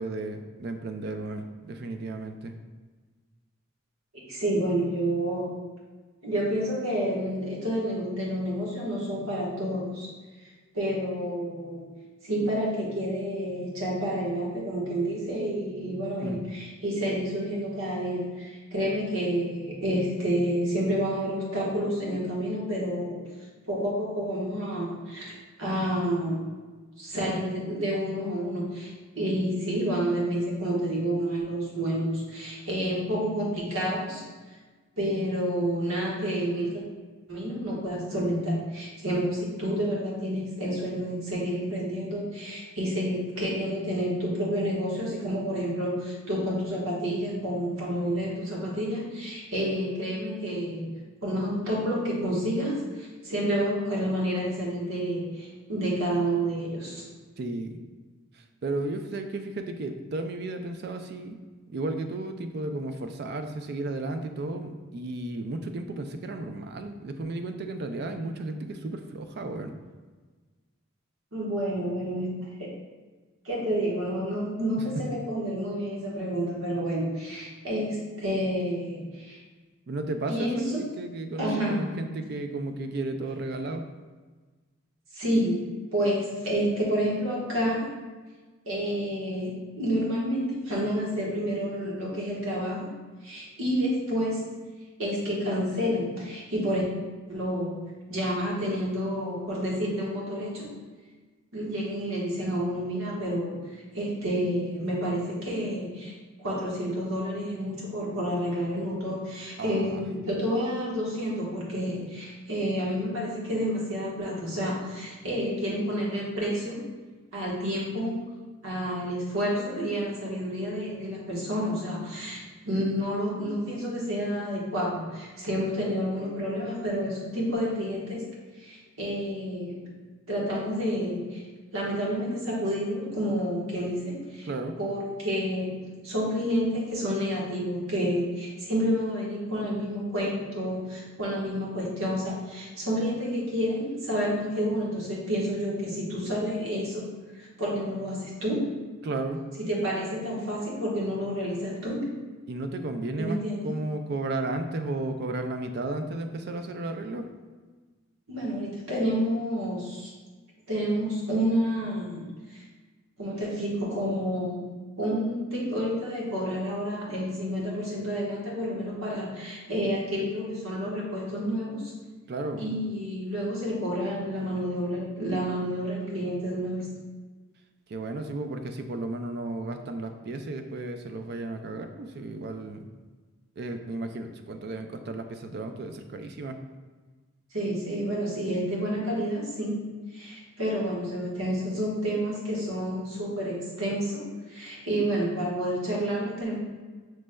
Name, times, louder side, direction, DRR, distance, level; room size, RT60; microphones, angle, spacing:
voice 1, 0.0-2.6 16.2-16.4 57.4-57.8 58.6-61.4 61.7-69.7 75.0-75.1 79.9-83.8 109.6-110.0 134.4-134.8 149.0-149.4 152.5-153.4 153.6-157.3 172.3-172.7 177.9-182.9 183.6-186.6, right 2 dB, 50° right, 7 dB, 0.3 m, -34 dB
voice 2, 4.3-5.5 6.2-10.1 10.4-10.5 10.7-11.9 12.2-23.2 23.7-25.3 25.6-26.4 27.0-34.2 35.0-36.8 37.3-50.9 51.2-57.0 71.3-72.3 73.4-79.4 80.3-80.6 81.4-81.9 85.1-85.6 85.9-87.9 88.7-93.0 93.2-94.6 95.0-96.8 97.3-97.8 98.1-100.7 101.5-103.6 103.9-106.1 106.4-116.8 117.3-118.3 118.6-128.3 128.6-129.9 130.3-131.4 131.7-134.5 134.8-148.7 149.7-152.1 153.2-153.7 158.3-160.1 160.7-162.2 162.5-162.6 163.2-164.6 165.0-171.9 172.6-176.9 187.5-189.8 190.1-196.6, equal, 85° right, -5 dB, 1.3 m, -29 dB
6.2 x 3.2 x 2.2 m, 1.3 s
head